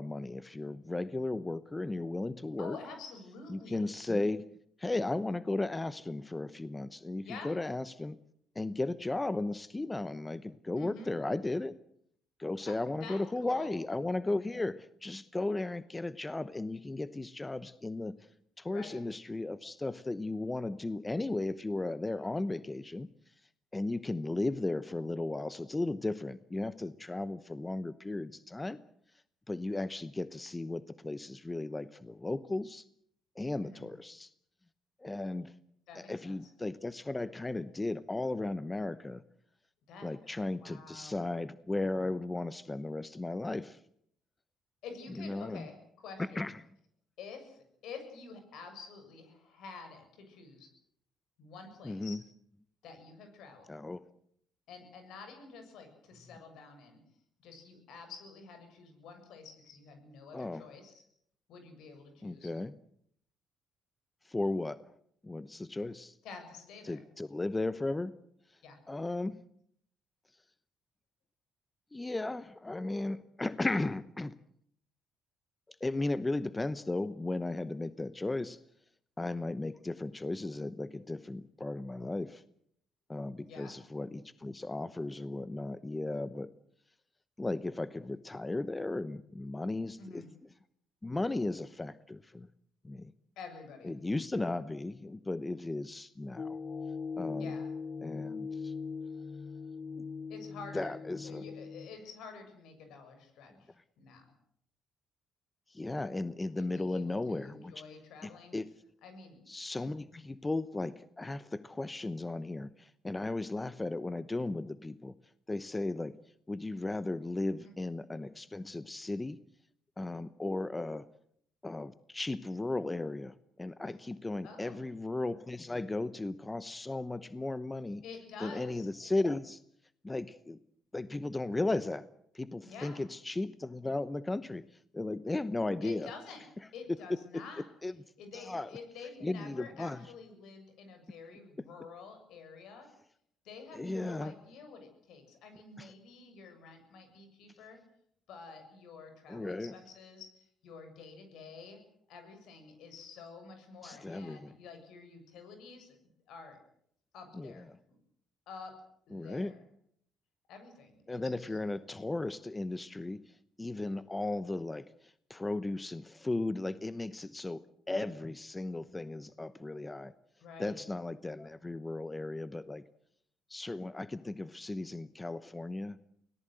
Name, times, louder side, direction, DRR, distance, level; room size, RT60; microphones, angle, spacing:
voice 1, 0.0-2.8 3.5-4.5 4.8-8.2 8.5-11.8 12.4-18.2 18.6-23.1 23.7-28.8 29.5-32.8 33.4-34.3 35.0-35.5 35.9-39.2 40.0-43.8 45.2-45.7 46.2-46.5 51.8-52.2 53.7-54.0 60.3-60.6 62.2-62.7 64.2-64.8 65.2-66.2 66.8-68.2 68.9-69.4 71.9-74.4 75.8-78.6 79.2-82.4 83.1-86.6 87.4-90.2 91.0-92.5 92.8-93.1 93.8-96.6 97.2-97.5 98.0-98.7 100.0-100.1 100.7-101.4 105.7-107.8 108.2-108.7 109.5-115.1 115.5-116.2 116.5-119.4 120.0-121.1 121.6-128.0 128.4-129.6 130.0-130.6 130.9-132.1 132.3-134.6 134.9-136.1 137.3-137.4 137.8-137.9 138.3-138.7 139.2-140.1 143.7-144.3 145.8-145.9 149.3-149.7 153.8-154.5 157.3-157.8 159.1-159.5 161.1-170.1 170.6-172.9 173.5-176.0, left 2 dB, 15° left, 15 dB, 0.9 m, -35 dB
voice 2, 2.6-3.9 7.2-7.5 10.8-11.1 12.6-13.7 18.6-19.0 22.1-22.3 33.6-33.9 35.9-36.4 39.9-41.2 44.8-46.5 47.2-50.7 51.4-52.2 52.8-53.9 54.7-57.0 57.4-61.0 61.5-62.5 66.2-67.0 68.6-68.8 83.4-83.7 90.0-90.3 93.4-93.9 97.3-97.7 100.3-101.0 101.2-103.7 104.0-104.3 106.6-108.6 109.0-109.4 117.6-117.7 124.4-124.8 128.0-128.9 132.6-133.0 135.8-136.4 136.7-137.6 138.2-142.9 143.4-147.8 148.3-151.8 152.1-156.0 156.3-156.6 157.1-158.0 158.5-158.7 159.1-159.6 160.5-161.6 167.9-168.0 170.4-170.8, left 5 dB, 80° left, 7 dB, 7.2 m, -49 dB
sound 1, 96.4-101.9, left 5 dB, 35° left, 1.1 m, -40 dB
24.5 x 18.5 x 8.0 m, 0.69 s
cardioid pair, 90°, 0 cm